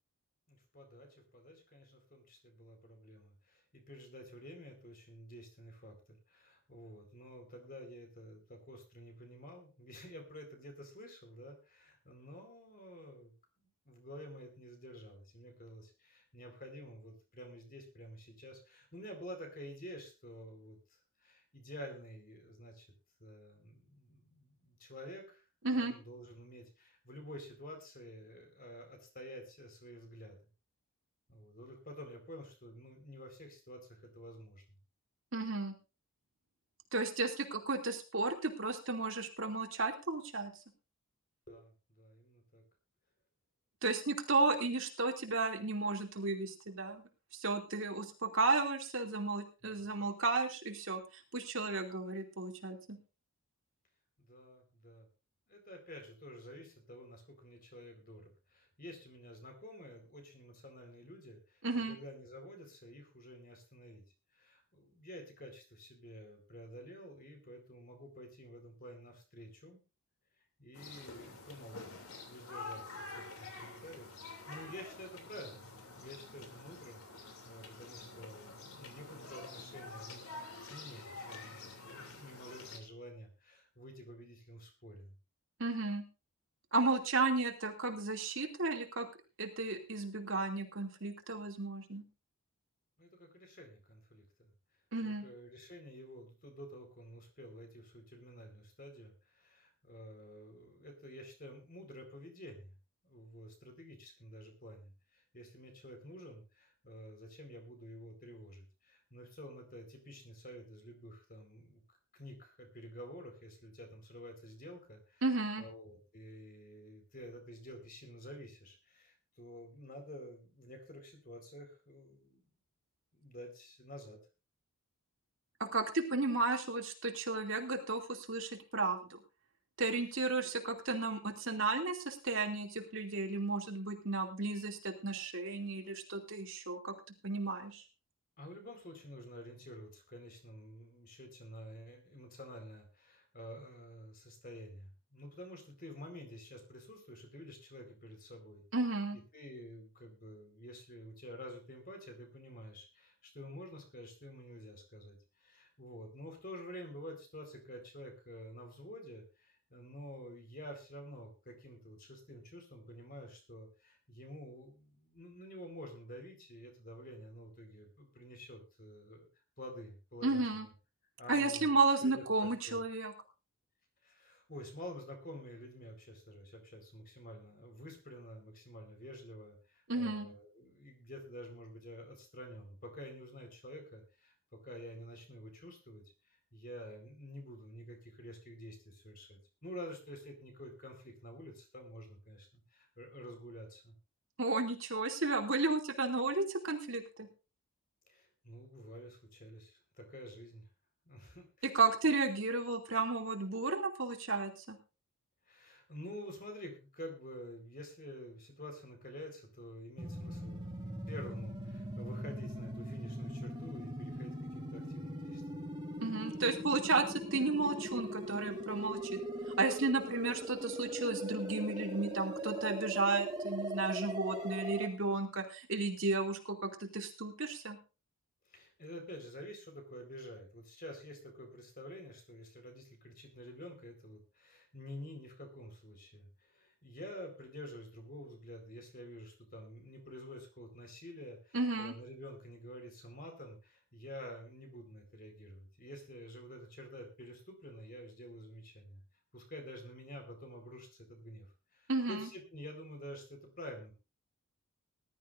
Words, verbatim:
В подаче, в подаче, конечно, в том числе была проблема. И переждать время- это очень действенный фактор. Вот. Но тогда я это так остро не понимал. Я про это где-то слышал, да, но к в голове моей это не задержалось. И мне казалось необходимым вот прямо здесь, прямо сейчас. У меня была такая идея, что вот идеальный, значит, эм, человек, он Мгм. должен уметь в любой ситуации, э, отстоять, э, свои взгляды. Вот. Уже потом я понял, что, ну, не во всех ситуациях это возможно. Мгм. То есть, если какой-то спор, ты просто можешь промолчать, получается? Да, да, именно так. То есть никто и ничто тебя не может вывести, да? Всё, ты успокаиваешься, замол замолкаешь и всё. Пусть человек говорит, получается. Да, да. Это опять же тоже зависит от того, насколько мне человек дорог. Есть у меня знакомые, очень эмоциональные люди, и Мгм. когда они заводятся, их уже не остановить. У я эти качества в себе преодолел, и поэтому могу пойти им в этом плане навстречу и помочь воздержаться от собственных комментариев. Ну, я считаю это правильным. Я считаю это мудрым, э, потому что, ну, некоторые отношения, они ценнее, чем мимолетное желание выйти победителем в споре. Мгм. А молчание- это как защита или как это избегание конфликта, возможно? Ну, это как решение конфликта, как, Мгм. э, решение его до до того, как он успел войти в свою терминальную стадию. Э, это, я считаю, мудрое поведение в стратегическом даже плане. Если мне человек нужен, э, зачем я буду его тревожить? Но и в целом это типичный совет из любых там к книг о переговорах. Если у тя там срывается сделка, а, Мгм. вот, и ты от этой сделки сильно зависишь, то надо в некоторых ситуациях, э, дать назад. А как ты понимаешь, вот, что человек готов услышать правду? Ты ориентируешься как-то на эмоциональное состояние этих людей или, может быть, на близость отношений или что-то еще? Как ты понимаешь? А в любом случае нужно ориентироваться в конечном счете на э эмоциональное, а, э, состояние. Ну, потому что ты в моменте сейчас присутствуешь, и ты видишь человека перед собой. И Мгм. ты, как бы, если у тя развита эмпатия, ты понимаешь, что ему можно сказать, что ему нельзя сказать. Вот. Но в то же время бывают ситуации, когда человек, э, на взводе, но я всё равно каким-то вот шестым чувством понимаю, что ему ну, на него можно давить, и это давление, оно в итоге п принесет, э, плоды Мгм. положительные. А А если не придет малознакомый такой человек? Ой, с малыми знакомыми людьми вообще стараюсь общаться максимально выспренно, максимально вежливо, Мгм. а, и где-то даже, может быть, а, отстраненно. Пока я не узнаю человека, пока я не начну его чувствовать, я н не буду никаких резких действий совершать. Ну, разве что если это не какой-то конфликт на улице, там можно, конечно, ра разгуляться. О, ничего себе! А были у тебя на улице конфликты? Ну, бывали, случались. Такая жизнь. И как ты реагировал? Прямо вот бурно, получается? Ну, смотри, к как бы, если ситуация накаляется, то имеет смысл первым выходить на эту финишную черту и переходить к каким-то активным действиям. Мгм. То есть, получается, ты не молчун, который промолчит. А если, например, что-то случилось с другими людьми, там кто-то обижает, не знаю, животное или ребенка, или девушку, как-то ты вступишься? Это опять же зависит, что такое обижает. Вот сейчас есть такое представление, что если родитель кричит на ребенка, это вот ни-ни, ни в каком случае. Я придерживаюсь другого взгляда. Если я вижу, что там не производится какого-то насилия, э, Мгм. на ребенка не говорится матом, я не буду на это реагировать. Если же вот эта черта переступлена, я сделаю замечание. Пускай даже на меня потом обрушится этот гнев. В какой-то Мгм. степени, я думаю даже, что это правильно.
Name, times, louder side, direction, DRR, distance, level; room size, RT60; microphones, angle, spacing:
voice 1, 0.5-13.3 13.8-22.9 23.2-25.4 25.7-30.4 31.3-34.6 41.5-42.6 49.6-50.0 54.2-55.1 55.5-64.0 64.3-69.8 70.6-80.2 80.6-85.1 93.0-94.5 95.0-102.7 103.0-111.8 112.1-115.2 115.6-122.4 123.1-124.2 138.4-148.6 149.3-169.3 169.6-170.7 171.2-172.8 174.0-193.9 198.1-200.6 201.0-201.7 205.5-215.7 228.4-249.0 249.3-251.5 251.7-253.9, equal, 40° left, 5 dB, 4.5 m, -50 dB
voice 2, 35.3-35.7 36.9-40.5 43.8-47.1 47.3-51.0 51.3-53.0 61.6-62.0 85.6-86.0 86.7-89.1 89.4-92.0 94.9-95.3 115.2-115.6 125.6-129.2 129.8-136.9 137.2-137.8 148.7-149.2 170.2-170.7 171.3-173.1 179.9-180.3 194.4-197.3 201.6-204.8 216.0-217.1 217.3-219.2 219.6-227.8 241.5-241.9 251.9-252.3, right 3 dB, 60° right, 3 dB, 2.7 m, -33 dB
sound 1, 70.8-82.8, left 3 dB, 70° left, 2.9 m, -48 dB
High Score Fill - Ascending Slow, 210.0-224.9, equal, 20° right, 2.8 m, -40 dB
20.0 x 13.0 x 2.6 m, 0.31 s
head